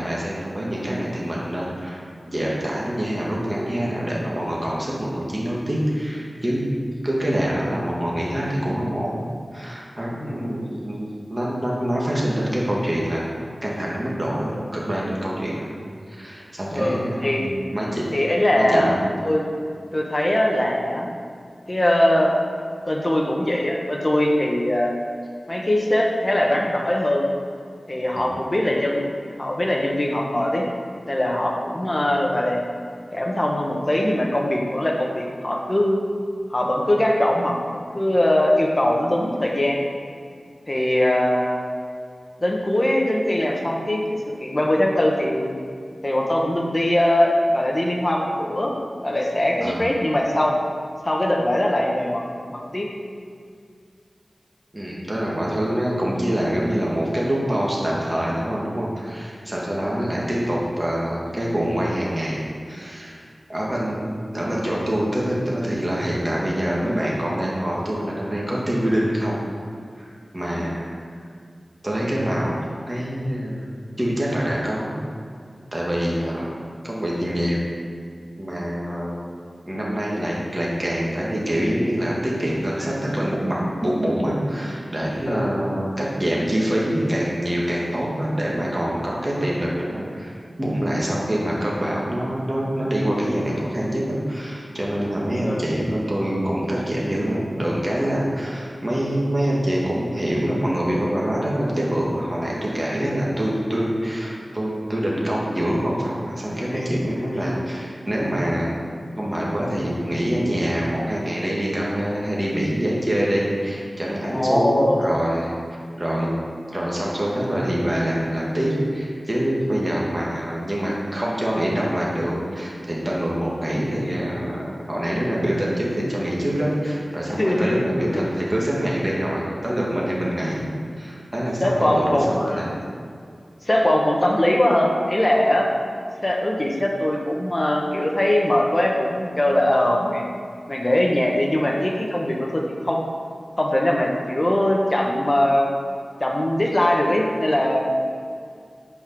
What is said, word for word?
bạn xem với những cái này thì mình nên dàn trải nó như thế nào, rút ngắn như thế nào để mà mọi người còn sức mọi người chiến đấu tiếp, chứ cứ cái đề đó là một người nghỉ hết thì cũng không ổn. Nó, nó, nó phát sinh đến cái câu chuyện là căng thẳng đến mức độ cực đoan đến câu chuyện. Xong cái ừ, thì, mấy chị thì ấy là tôi tôi thấy là cái uh, bên tôi cũng vậy á. Bên tôi thì uh, mấy cái sếp khá là rắn rỏi hơn, thì họ cũng biết là nhân họ biết là nhân viên họ mệt đấy, nên là họ cũng uh, gọi là cảm thông hơn một tí, nhưng mà công việc vẫn là công việc, họ cứ họ vẫn cứ gác gỏng, họ cứ uh, yêu cầu nó đúng thời gian. Thì uh, đến cuối đến khi làm xong cái, cái sự kiện ba mươi tháng tư thì thì bọn tôi cũng được đi uh, gọi là đi liên hoan một bữa, gọi là sẽ express, nhưng mà sau sau cái đợt lễ đó lại lại mặc mặc tiếp. Ừ, tức là mọi thứ nó cũng chỉ là giống như là một cái nút pause tạm thời thôi, đúng không? Sau sau đó nó lại tiếp tục uh, cái cuộn quay hàng ngày. Ở bên ở bên chỗ tôi tới tới thì là hiện tại bây giờ mấy bạn còn đang hỏi tôi là năm nay có team building không, mà tôi thấy cái nào thấy chưa chắc là đã có, tại vì uh, công việc nhiều nhiều mà uh, năm nay lại lại càng phải đi kiểu như là tiết kiệm ngân sách, tức là một mặt buộc bụng á, để uh, cắt giảm chi phí càng nhiều càng tốt á, để mà còn có cái tiền được bụng lại sau khi mà cơn bão nó nó nó đi qua cái giai đoạn khó khăn chứ. Cho nên là mấy anh chị bên tôi cũng cắt giảm dữ. Được cái là mấy mấy anh chị cũng hiểu là mọi người bị bão bão đó, một cái bữa họ lại tôi kể là tôi tôi tôi tôi định công giữa một phòng, xong cái mấy chị mới nói là nếu mà không mệt quá thì nghỉ ở nhà một hai ngày đi đi cà phê hay đi biển để chơi đi cho nó thắng xuống, rồi rồi rồi xong xuôi hết rồi thì về làm làm tiếp. Chứ bây giờ mà nhưng mà không cho nghỉ đồng loạt được thì tận lượng một ngày thì uh, hồi nãy lúc nào biểu tình trước thì cho nghỉ trước đó, rồi xong rồi tới lúc nào biểu tình thì cứ xếp hẹn đi, rồi tới lượt mình thì mình nghỉ. Đó là sếp của ông cũng sếp của ông cũng tâm lý quá hơn, ý là sếp ước gì sếp tôi cũng uh, kiểu thấy mệt quá cũng kêu là ờ mày mày nghỉ ở nhà đi, nhưng mà cái cái công việc của tôi thì không không thể nào mà kiểu chậm uh, chậm deadline được ấy, nên là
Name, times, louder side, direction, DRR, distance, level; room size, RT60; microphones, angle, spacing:
voice 1, 0.0-6.6 7.0-9.3 9.5-15.8 16.1-18.2 18.5-19.0 28.2-28.3 49.6-49.9 54.7-64.0 64.3-69.4 70.0-70.9 71.8-73.7 74.0-75.0 75.7-76.5 76.8-77.6 78.4-79.3 79.7-90.3 90.6-108.7 109.1-115.5 116.0-116.3 116.7-130.7 131.0-132.8, equal, 25° right, -5 dB, 1.6 m, -25 dB
voice 2, 10.2-10.5 16.7-17.5 18.1-19.0 19.2-19.5 19.9-21.1 21.7-22.3 22.9-25.0 25.5-27.3 27.9-29.0 29.4-30.7 31.1-32.6 33.1-36.0 36.5-37.6 37.9-39.8 40.7-41.6 42.4-45.5 46.0-48.7 49.0-50.5 51.0-52.9 70.6-70.7 85.3-85.5 95.4-95.7 106.7-107.0 114.2-115.0 127.4-127.8 128.1-128.2 131.6-132.7 133.6-135.7 136.2-140.3 140.7-143.0 143.6-145.7 146.2-147.8, left 1 dB, 35° left, -1 dB, 1.1 m, -21 dB
6.3 x 5.0 x 5.3 m, 2.2 s
wide cardioid pair, 55°, 0 cm